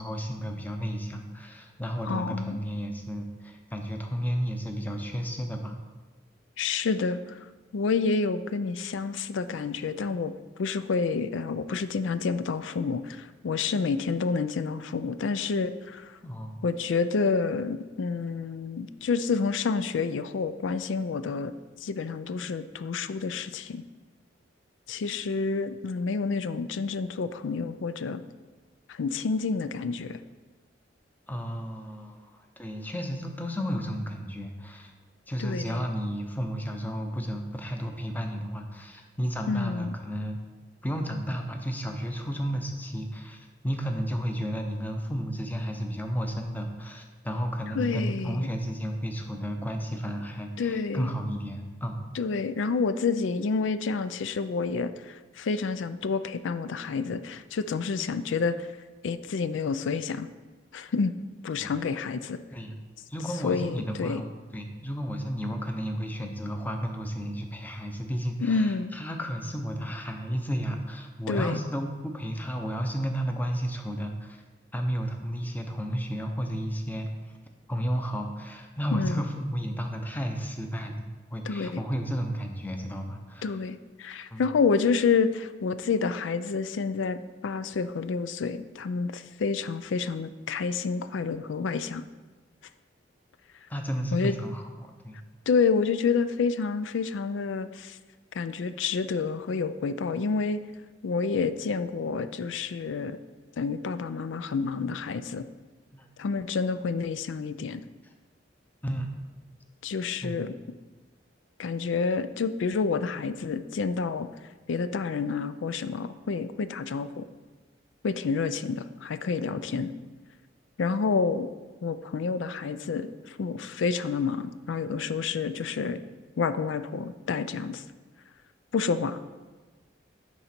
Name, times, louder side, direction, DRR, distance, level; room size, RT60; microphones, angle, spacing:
voice 1, 0.0-5.8 16.2-16.6 31.3-34.9 35.3-40.4 40.8-52.0 61.6-61.7 62.5-62.8 63.1-74.4 74.7-77.1 77.7-81.0 81.3-83.6 84.3-84.4 93.7-95.2 105.9-106.1 108.8-109.1 110.2-110.4, equal, 10° left, 4 dB, 0.7 m, -32 dB
voice 2, 2.1-2.6 6.6-7.4 7.7-16.2 16.6-21.5 21.8-23.8 24.9-28.2 28.9-30.2 35.4-35.8 39.5-40.0 47.7-48.5 50.6-51.1 52.1-58.7 59.0-60.3 60.7-61.1 61.4-62.4 63.4-64.2 68.4-68.9 71.3-71.6 78.9-79.2 81.5-81.8 83.4-92.0 94.1-94.4 95.5-98.0 98.3-100.6 101.0-103.2 103.6-105.5 106.2-107.8 109.8-110.5 111.6-114.3 114.7-117.2 118.0-119.9 120.8-121.5 121.8-126.0 126.4-127.8 128.7-129.2, left 5 dB, 85° left, 13 dB, 0.4 m, -29 dB
10.5 x 4.0 x 4.4 m, 1.3 s
head